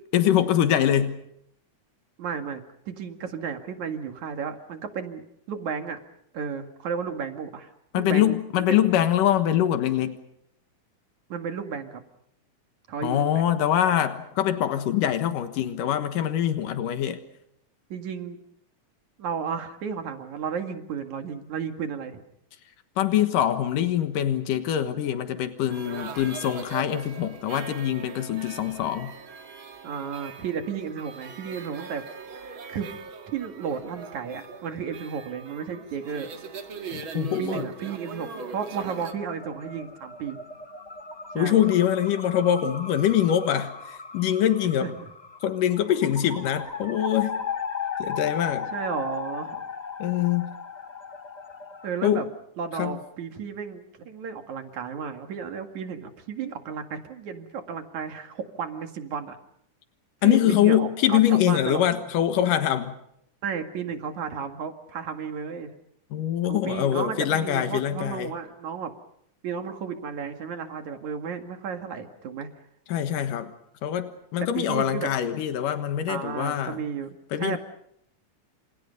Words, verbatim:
เอฟ สิบหก กกระสุนใหญ่เลยไม่ไม่จริงๆกระสุนใหญ่พี่มายิงอยู่ค่ายแต่ว่ามันก็เป็นลูกแบงก์อ่ะเออเขาเรียกว่าลูกแบงก์บุกอ่ะมันเป็นลูกแบงก์มันเป็นลูกแบงค์หรือว่ามันเป็นลูกแบบเล็กมันเป็นลูกแบงก์ครับเขาๆอ๋อยิงลูกแบงก์แต่ว่าก็เป็นปลอกกระสุนใหญ่เท่าของจริงแต่ว่ามันแค่มันไม่มีหัวถูกไหมพี่จริงๆเราอ่ะพี่ขอถามก่อนว่าเราได้ยิงปืนเรายิงเรายิงปืนอะไรตอนปีสองผมได้ยิงเป็นเจเกอร์ครับพี่มันจะเป็นปืนปืนทรงคล้าย เอ็ม สิบหก แต่ว่าจะยิงเป็นกระสุนจุดสองสองอ่าพี่แต่พี่ยิง เอ็ม สิบหก ไงพี่ยิง เอ็ม สิบหกตั้งแต่คือพี่โหลดลั่นไกอ่ะมันคือ เอ็ม สิบหก เลยมันไม่ใช่เจเกอร์ปีหนึ่งอ่ะพี่ยิง เอ็ม สิบหกเพราะมอทบพี่เอา เอ็ม สิบหกให้ยิงสามปีโอ้ใช่โชคดีมากเลยพี่มทบผมเหมือนไม่มีงบอ่ะยิงก็ยิงแบบคนหนึงก็ไปถึงสิบนัดโอ้ยเสียใจมากใช่หรออืมเออแล้ลูกวแบบรอดอครับปีพี่แม่งเร่งเร่งออกกำลังกายมากแล้วพี่จำได้ว่าปีหนึ่งอ่ะพี่วิ่งออกกำลังกายทุกเย็นพี่ออกกำลังกายหกวันในสิบวันอ่ะอันนี้คือเขาวิ่งเหงื่อออกพี่ไปเอาวิ่งเองกลับบ้านเหรอหรือว่าตลอดเขาเขาพาทไม่ปีหนึ่งเขาพาทำเขาพาทำเองเลยำโอ้คือปีเอาน้องอาจฟิจะไม่ตร่างกายมีเพราะเพราะฟิตร่างกายน้องว่าน้องแบบปีน้องมันโควิดมาแรงใช่ไหมล่ะเขาอาจจะแบบเออไม่ไม่ค่อยเท่าไหร่ถูกไหมใช่ใช่ครับเขาก็มันแต่ปีก็มีออกกำลังนี้คือแบบกายอยู่พี่แต่ว่ามันไม่ได้อ่าแบบว่าก็มีอยู่ไปวิ่ง แค่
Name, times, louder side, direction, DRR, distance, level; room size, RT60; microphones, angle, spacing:
voice 1, 0.1-1.2 7.9-10.1 13.0-17.2 23.0-29.1 36.9-37.6 41.4-44.9 45.4-47.4 48.0-48.7 50.0-50.6 52.0-52.2 52.8-53.0 60.2-62.9 66.1-68.3 72.9-73.5 73.8-76.9 77.3-77.6, left 11 dB, 90° left, 8 dB, 3.0 m, -24 dB
voice 2, 2.2-6.0 6.3-8.9 11.3-12.0 12.9-13.4 17.9-18.4 19.2-22.2 29.8-32.0 32.3-32.9 33.3-36.3 37.4-40.4 41.3-41.6 44.8-45.1 48.7-49.6 51.8-52.3 52.6-59.4 60.2-61.9 63.4-65.7 66.5-68.9 69.4-72.5 74.4-75.1 76.1-77.1 77.4-77.6, right 6 dB, 65° right, 6 dB, 3.3 m, -33 dB
sound 1, 25.7-39.1, right 5 dB, 45° right, 2.3 m, -40 dB
sound 2, 38.7-51.9, left 6 dB, 70° left, 0.4 m, -36 dB
29.5 x 27.5 x 5.4 m, 0.74 s
omnidirectional pair, 3.7 m